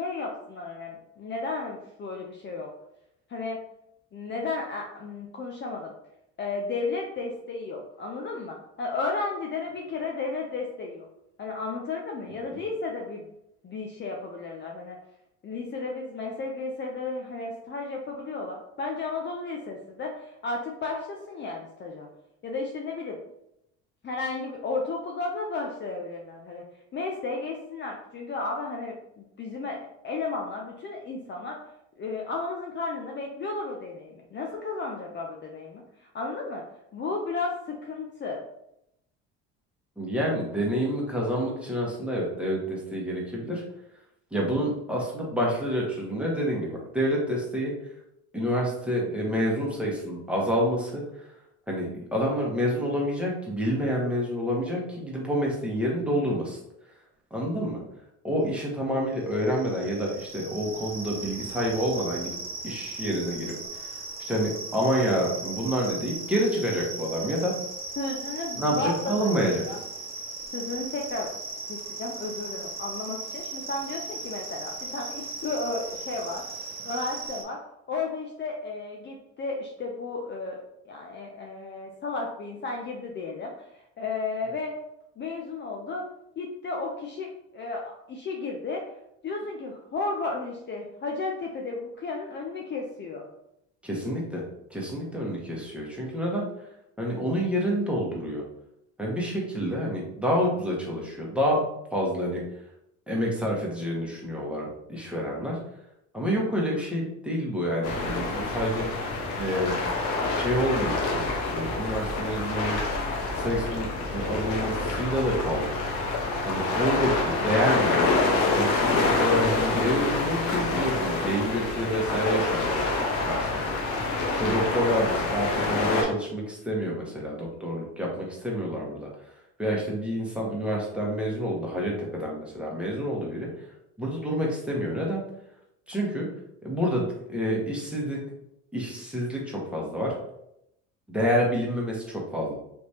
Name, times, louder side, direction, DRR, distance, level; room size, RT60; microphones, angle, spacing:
voice 1, 0.0-2.7 3.3-3.6 4.1-5.9 6.4-11.1 11.4-13.3 13.6-15.0 15.4-22.1 22.4-23.2 24.0-26.6 26.9-31.6 32.0-36.6 36.9-38.4 68.0-68.9 69.2-69.3 69.7-69.8 70.5-71.3 71.7-76.4 76.8-77.6 77.9-83.5 84.0-84.7 85.2-86.1 86.4-88.9 89.2-93.3 126.8-126.9, left 3 dB, 35° left, 0 dB, 0.6 m, -33 dB
voice 2, 40.0-43.6 44.3-47.7 48.3-51.0 51.7-56.6 57.3-57.8 58.2-62.3 62.6-63.5 63.8-63.9 64.3-67.5 68.5-69.6 93.8-94.4 94.7-96.4 97.0-98.4 99.0-101.6 101.9-102.4 103.1-105.6 106.1-108.8 109.4-109.8 110.3-112.8 113.3-115.9 116.4-118.1 118.5-124.1 124.4-129.1 129.6-133.5 134.0-135.2 135.9-136.3 136.6-138.2 138.7-140.1 141.1-142.5, equal, 5° right, -3 dB, 1.4 m, -28 dB
sound 1, 59.3-77.4, right 3 dB, 30° right, 0.9 m, -38 dB
sound 2, 107.8-126.0, left 3 dB, 70° left, 1.0 m, -27 dB
3.5 x 2.9 x 2.8 m, 0.79 s
supercardioid pair, 75°, 32 cm